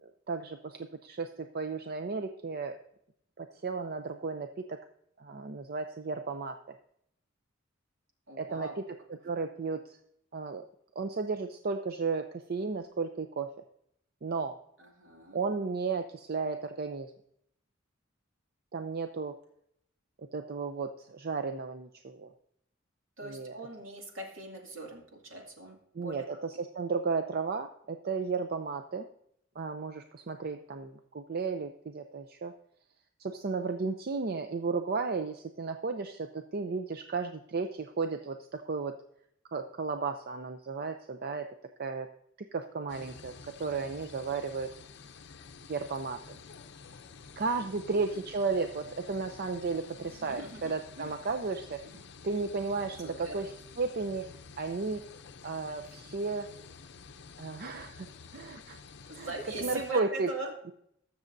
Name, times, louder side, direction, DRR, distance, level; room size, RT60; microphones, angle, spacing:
voice 1, 0.0-2.8 3.4-4.8 5.2-6.6 8.4-8.7 9.2-10.0 10.3-10.6 11.0-13.5 14.2-14.6 15.3-17.1 18.7-19.3 20.3-22.3 23.2-23.6 25.9-29.1 29.6-32.5 33.2-38.9 39.5-41.5 41.8-42.1 42.4-44.7 45.7-46.4 47.4-51.8 52.2-53.5 53.8-54.3 54.6-55.0 55.4-56.5 57.4-58.1 58.3-58.8 59.2-59.3 59.6-60.3, right 4 dB, 50° right, 7 dB, 0.5 m, -34 dB
voice 2, 8.3-8.8 14.8-15.4 23.2-26.3 47.6-48.2 50.0-51.1 51.8-52.0 53.0-53.4 59.1-60.7, right 2 dB, 75° right, 1 dB, 2.4 m, -42 dB
sound 1, 42.9-59.9, left 5 dB, 60° left, 0.6 m, -50 dB
20.5 x 6.9 x 2.6 m, 0.72 s
head